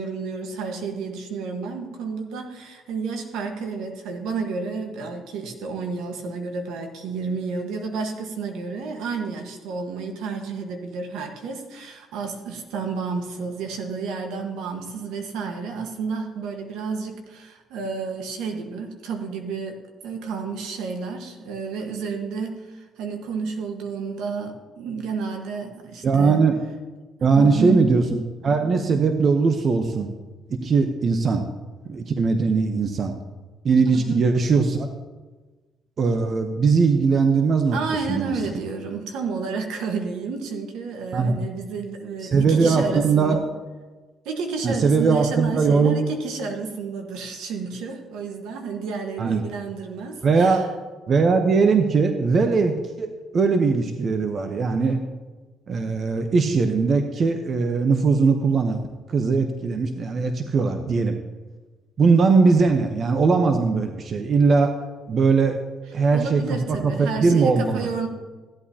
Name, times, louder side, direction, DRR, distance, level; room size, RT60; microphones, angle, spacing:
voice 1, 0.0-26.4 27.2-27.8 33.9-34.3 37.7-43.5 44.2-50.6 66.1-68.1, right 4 dB, 85° right, 4 dB, 1.4 m, -31 dB
voice 2, 26.0-26.6 27.2-30.1 30.6-31.4 31.9-33.1 33.6-34.9 36.0-37.8 38.1-38.3 41.1-41.4 42.2-43.4 44.6-46.0 49.2-49.4 50.2-50.7 51.1-53.1 53.3-55.0 55.7-58.8 59.1-61.1 62.0-64.7 65.1-65.6 65.9-66.4 66.7-67.9, right 4 dB, 50° right, 6 dB, 0.8 m, -20 dB
15.0 x 8.6 x 2.8 m, 1.3 s
supercardioid pair, 75°, 0 cm